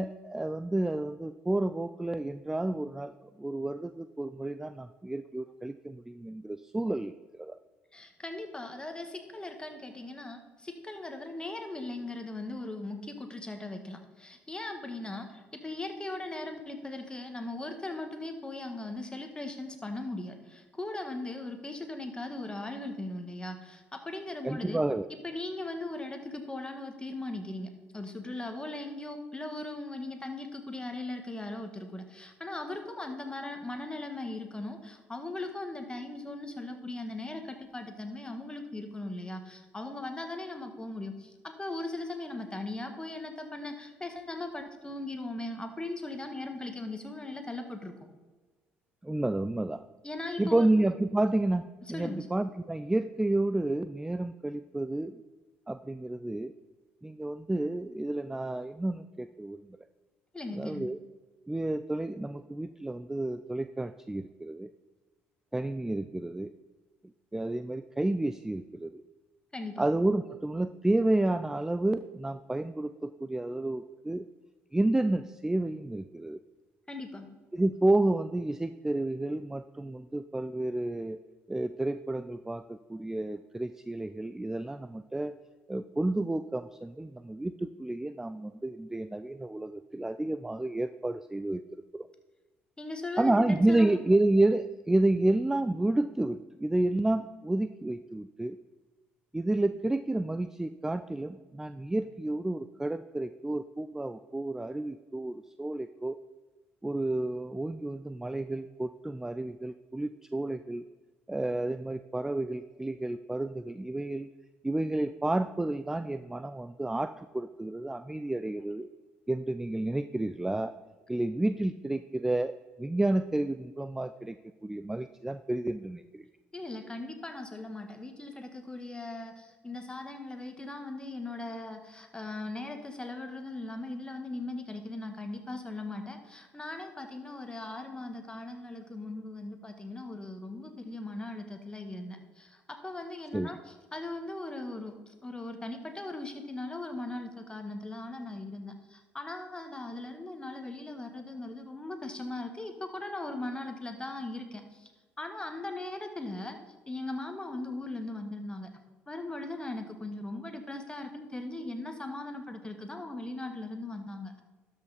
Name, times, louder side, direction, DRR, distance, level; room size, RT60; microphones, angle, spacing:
voice 1, 0.0-7.6 24.4-25.1 49.0-49.8 50.4-55.2 55.7-56.5 57.0-59.7 60.5-61.0 61.5-64.7 65.5-66.5 67.3-69.0 69.8-74.3 74.7-76.4 77.5-81.2 81.5-85.3 85.7-91.6 91.9-92.1 93.2-98.6 99.3-106.2 106.8-110.8 111.3-114.3 114.6-118.9 119.3-120.7 121.1-124.4 124.6-126.3 143.3-143.5, right 2 dB, 10° right, 11 dB, 0.3 m, -30 dB
voice 2, 7.9-24.8 25.2-47.9 50.0-50.7 51.9-52.3 60.3-60.9 69.5-69.9 76.9-77.3 92.8-94.0 126.5-154.9 155.2-156.6 156.9-158.8 159.1-164.4, left 2 dB, 15° left, 5 dB, 1.6 m, -39 dB
12.5 x 5.7 x 4.2 m, 1.3 s
hypercardioid pair, 55°, 6 cm